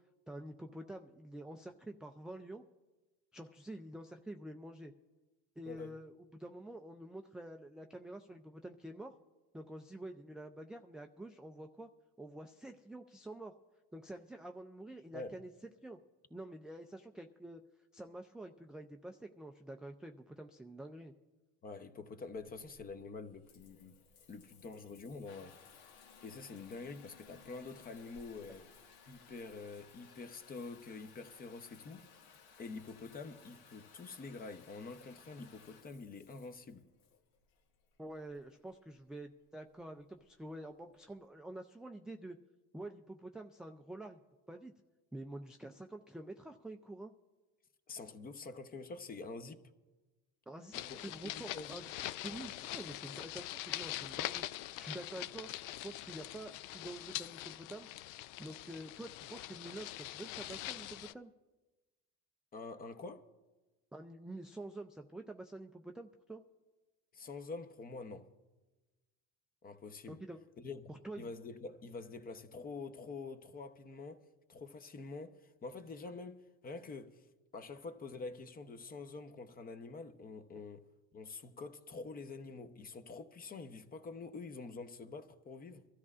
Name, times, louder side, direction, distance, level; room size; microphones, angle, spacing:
voice 1, 0.3-2.6 3.3-4.9 5.6-9.1 9.5-11.9 12.2-13.5 13.9-15.5 15.8-16.0 16.3-17.6 17.9-21.1 38.0-42.4 42.7-44.2 44.5-44.7 45.1-47.1 50.5-57.9 58.4-61.3 63.9-66.4 70.1-70.4 70.9-71.3, right 1 dB, ahead, 0.3 m, -48 dB
voice 2, 5.7-6.0 15.1-15.4 21.6-23.9 24.3-25.6 26.2-28.7 29.1-32.1 32.6-36.9 47.9-49.6 50.7-51.8 62.5-63.3 67.1-68.3 69.6-70.2 70.6-70.9 71.2-74.2 74.5-77.3 77.5-80.8 81.1-85.9, left 4 dB, 25° left, 0.8 m, -47 dB
Water tap faucet / Bathtub (filling or washing) / Trickle dribble, 22.3-41.2, left 6 dB, 90° left, 1.4 m, -61 dB
sound 1, 50.7-61.1, left 15 dB, 75° left, 0.5 m, -43 dB
24.0 x 13.0 x 2.4 m
cardioid pair, 135°, 32 cm